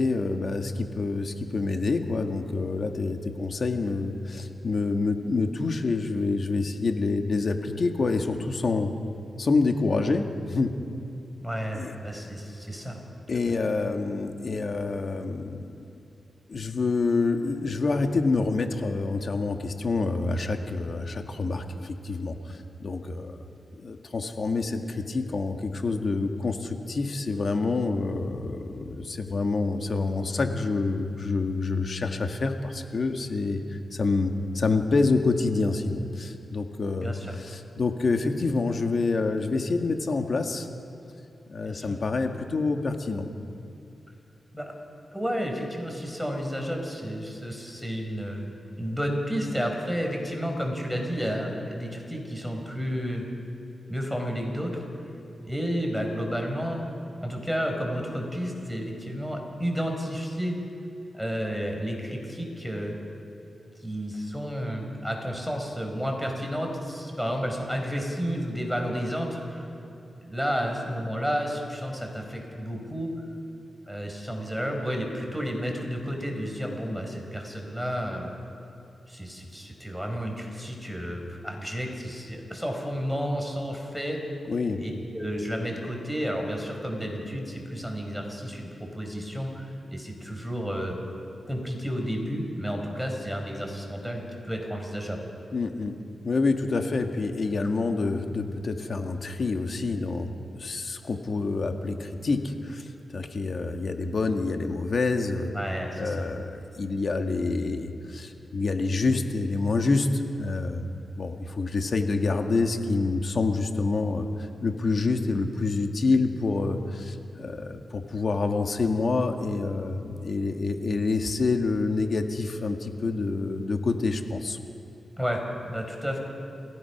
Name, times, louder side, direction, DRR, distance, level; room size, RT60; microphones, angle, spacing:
voice 1, 0.0-8.9 9.4-10.7 11.7-11.9 13.3-15.6 16.5-23.4 23.7-40.7 41.5-43.3 84.5-84.8 95.5-105.5 106.0-110.9 111.2-124.6, left 3 dB, 55° left, 5 dB, 1.8 m, -27 dB
voice 2, 11.4-13.0 37.0-37.3 41.6-41.9 44.5-44.7 45.1-48.5 48.8-53.2 53.9-54.9 55.4-56.8 57.2-60.6 61.1-62.9 63.8-69.7 70.2-73.1 73.9-78.3 78.6-78.7 79.1-84.2 84.8-91.0 91.5-95.2 105.5-106.3 125.2-125.4 125.6-126.2, equal, ahead, 1 dB, 4.8 m, -31 dB
28.5 x 16.5 x 6.0 m, 2.8 s
cardioid pair, 65°, 0 cm